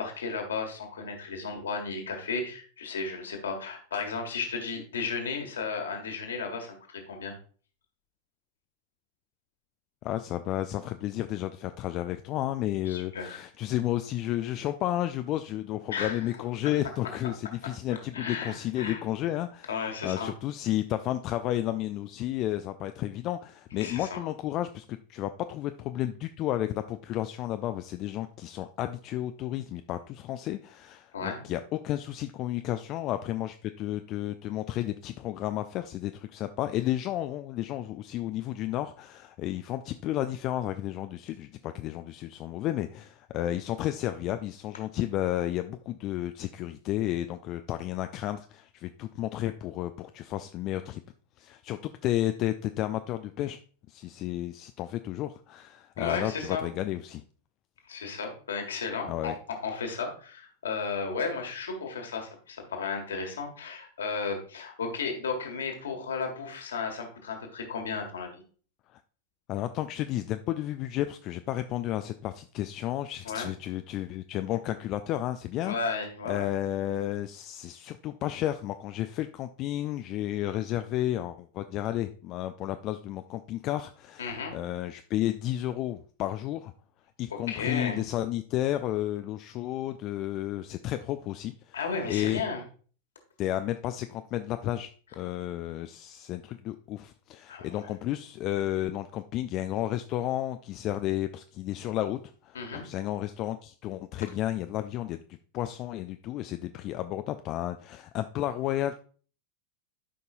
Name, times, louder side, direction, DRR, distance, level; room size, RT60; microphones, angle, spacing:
voice 1, 0.0-7.3 12.8-13.4 15.9-16.2 18.1-19.0 19.7-20.3 23.8-24.2 31.1-31.4 56.0-56.7 57.9-59.3 59.6-68.4 73.2-73.5 75.6-76.5 84.2-84.5 87.3-88.0 91.7-92.6 97.5-97.9 102.5-102.9, left 5 dB, 65° left, 3 dB, 1.8 m, -34 dB
voice 2, 10.0-51.0 51.4-53.6 53.9-57.2 59.1-59.3 68.9-69.0 69.5-75.8 76.3-86.7 87.2-91.8 92.1-92.4 93.4-105.2 105.5-109.0, left 13 dB, 35° left, 9 dB, 0.4 m, -32 dB
12.0 x 5.4 x 2.6 m, 0.41 s
figure-of-eight pair, 90°, 0 cm